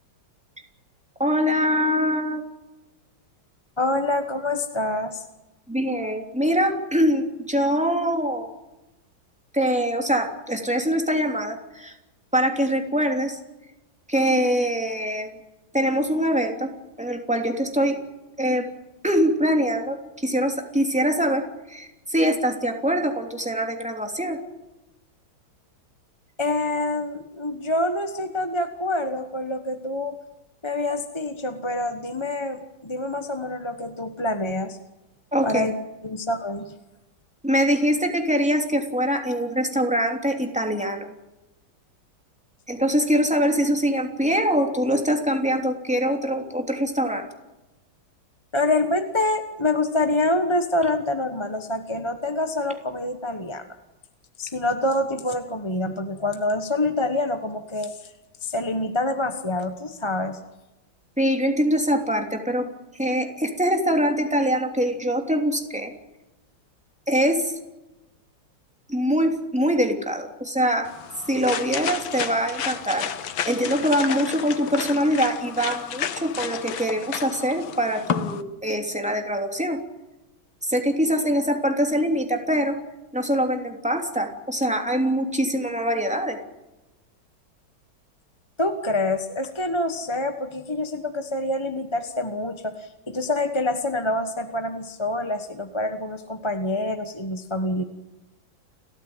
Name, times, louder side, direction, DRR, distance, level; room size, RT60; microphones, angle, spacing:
voice 1, 1.2-2.5 5.7-8.5 9.5-11.9 12.3-13.4 14.1-15.4 15.7-16.7 17.0-18.0 18.4-18.7 19.0-24.4 35.3-35.7 37.4-41.1 42.7-47.3 61.2-62.7 62.9-65.9 67.1-67.5 68.9-70.9 71.3-73.1 73.4-79.8 80.6-82.8 83.1-86.4, equal, 5° right, 3 dB, 3.1 m, -23 dB
voice 2, 3.8-5.2 26.4-30.2 30.6-34.8 35.4-35.7 36.0-36.7 48.5-53.7 54.4-58.1 58.4-60.4 88.6-97.8, left 2 dB, 20° left, 6 dB, 1.0 m, -26 dB
sound 1, 70.9-78.4, left 8 dB, 85° left, 1.9 m, -31 dB
30.0 x 14.0 x 8.9 m, 1.0 s
omnidirectional pair, 2.1 m